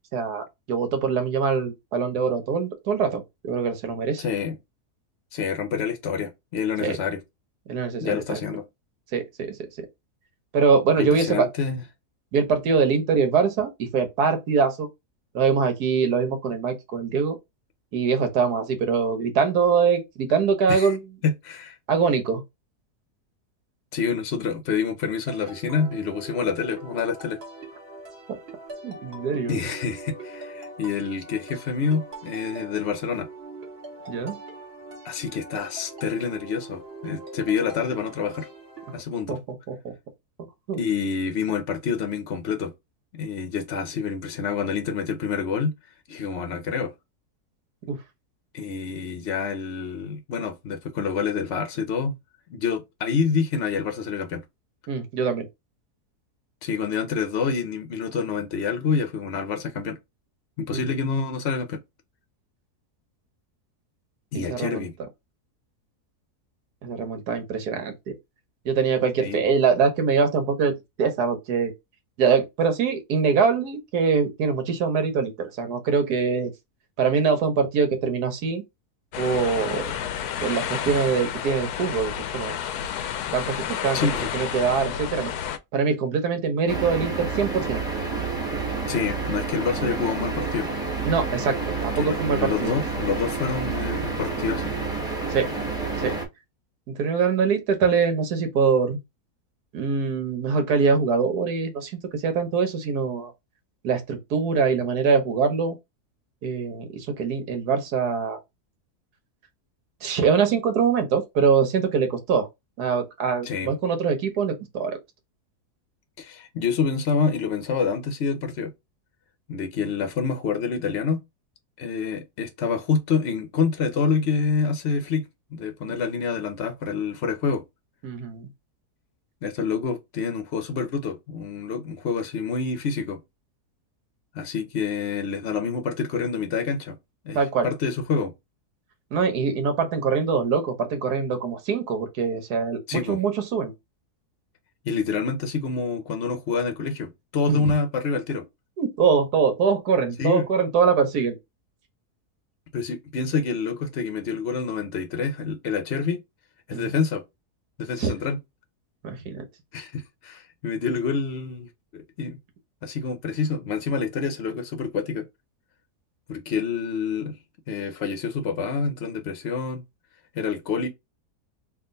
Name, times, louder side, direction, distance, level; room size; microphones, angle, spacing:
voice 1, 0.1-4.2 6.8-7.0 7.7-8.4 9.1-9.7 10.5-11.5 12.3-14.9 15.3-17.4 17.9-21.0 21.9-22.4 28.3-28.4 28.8-29.7 34.1-34.4 39.3-39.4 39.7-39.9 40.7-40.8 47.9-48.0 54.9-55.5 60.7-60.8 64.3-64.9 66.8-68.1 68.6-71.7 72.2-76.5 77.0-78.6 79.2-79.9 80.4-82.6 83.3-84.0 84.3-85.3 85.7-87.8 91.0-92.7 95.3-95.5 96.0-96.1 96.9-99.0 99.7-103.3 103.8-105.8 106.4-108.4 110.0-112.5 112.8-115.0 128.0-128.5 137.3-137.7 139.1-143.7 147.5-147.7 148.8-151.4 156.7-156.9 158.0-158.1 159.0-159.4, right 5 dB, 80° right, 1.5 m, -23 dB
voice 2, 4.2-4.6 5.3-7.2 8.0-8.6 11.0-11.8 20.7-21.0 21.2-21.8 23.9-27.4 29.5-33.3 35.0-38.5 38.9-39.4 40.8-42.7 43.1-45.7 46.1-46.9 48.5-52.1 52.5-54.4 56.6-60.0 60.6-61.8 64.3-64.9 69.2-69.4 83.9-84.3 88.9-90.7 92.0-94.7 113.4-113.7 116.2-118.7 119.5-121.2 121.8-127.6 129.4-133.2 134.3-137.0 137.2-138.3 142.9-143.2 144.8-148.4 150.2-150.4 152.7-156.2 156.7-157.2 157.8-158.4 159.7-162.4 162.8-165.2 166.3-167.4 167.7-169.8 170.3-170.9, left 5 dB, 55° left, 0.8 m, -27 dB
sound 1, 25.3-39.0, right 2 dB, 40° right, 1.3 m, -41 dB
sound 2, 79.1-85.6, left 9 dB, 90° left, 1.2 m, -31 dB
sound 3, 86.7-96.2, right 4 dB, 5° right, 0.8 m, -29 dB
3.6 x 2.5 x 3.8 m
omnidirectional pair, 1.6 m